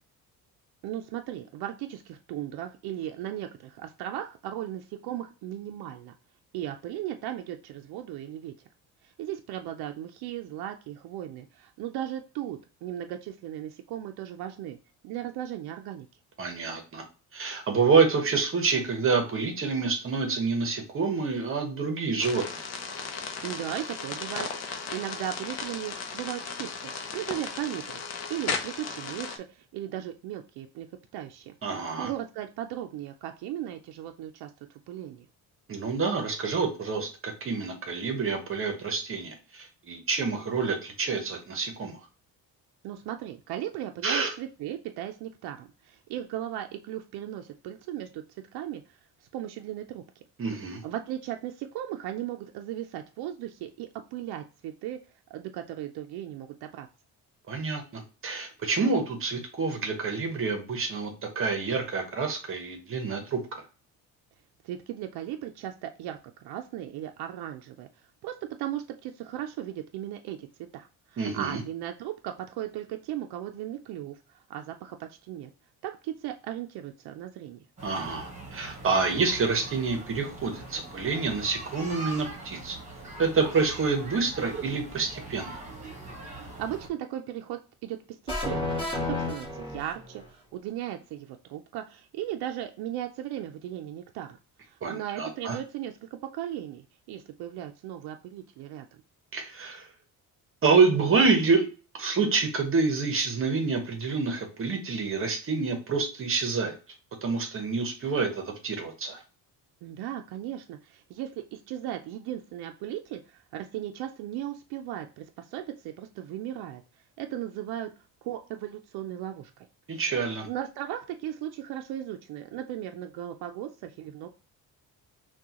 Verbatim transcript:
Ну смотри, в арктических тундрах или на некоторых островах роль насекомых минимальна, и опыление там идет через воду или ветер. Здесь преобладают мухи, злаки и хвойные, но даже тут немногочисленные насекомые тоже важны для разложения органики. Понятно. А бывают вообще случаи, когда опылителями становятся не насекомые, а другие животные? Да, и такое бывает. Иногда опылителями бывают птицы, например, колибри, или летучие мыши, или даже мелкие млекопитающие. Ага. Могу рассказать подробнее, как именно эти животные участвуют в опылении. Ну да, расскажи вот, пожалуйста, как именно колибри опыляют растения и чем их роль отличается от насекомых? Ну смотри, колибри опыляют цветы, питаясь нектаром. Их голова и клюв переносят пыльцу между цветками с помощью длинной трубки. Мгм. В отличие от насекомых, они могут зависать в воздухе и опылять цветы, э, до которых другие не могут добраться. Понятно. Почему вот у цветков для колибри обычно вот такая яркая окраска и длинная трубка? Цветки для колибри часто ярко-красные или оранжевые, просто потому что птица хорошо видит именно эти цвета. А Мгм. длинная трубка подходит только тем, у кого длинный клюв, а запаха почти нет. Так птицы ориентируются на зрение. Ага. А если растение переходит с опыления насекомыми на птиц, это происходит быстро или постепенно? Обычно такой переход идет постепенно. Цветок становится ярче, удлиняется его трубка или даже меняется время выделения нектара. На это Понятно. требуется несколько поколений, если появляются новые опылители рядом. А вот бывают ли случаи, когда из-за исчезновения определенных опылителей растения просто исчезают, потому что не успевают адаптироваться? Да, конечно. Если исчезает единственный опылитель, растение часто не успевает приспособиться и просто вымирает. Это называют коэволюционной ловушкой. Печально. На островах такие случаи хорошо изучены, например, на Галапагосах или в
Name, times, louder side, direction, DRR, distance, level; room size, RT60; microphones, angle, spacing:
voice 1, 0.8-6.1 6.5-8.5 9.0-14.8 15.0-16.1 23.4-28.0 28.3-30.9 31.1-31.5 32.0-35.3 42.8-48.2 48.5-50.2 50.6-55.0 55.3-56.9 64.6-66.2 66.4-67.9 68.2-70.5 70.7-75.5 75.8-77.6 86.6-88.0 88.2-94.4 94.6-99.0 109.8-116.8 117.2-117.9 118.2-119.7 119.9-120.1 120.5-124.3, right 12 dB, 85° right, 4 dB, 0.5 m, -37 dB
voice 2, 16.4-17.0 17.3-22.4 31.6-32.1 35.7-42.0 44.0-44.3 50.4-50.8 57.5-63.6 71.2-71.6 77.8-82.8 83.2-85.6 94.8-95.6 99.3-99.9 100.6-101.6 102.0-106.8 107.2-109.2 119.9-120.5, right 4 dB, 35° right, 4 dB, 0.9 m, -27 dB
sound 1, 22.2-29.4, left 5 dB, 45° left, 0.7 m, -36 dB
sound 2, 77.8-86.9, right 2 dB, 20° right, 1.3 m, -42 dB
sound 3, 88.3-90.3, left 2 dB, 15° left, 1.6 m, -31 dB
6.0 x 2.3 x 2.9 m, 0.33 s
cardioid pair, 170°, 37 cm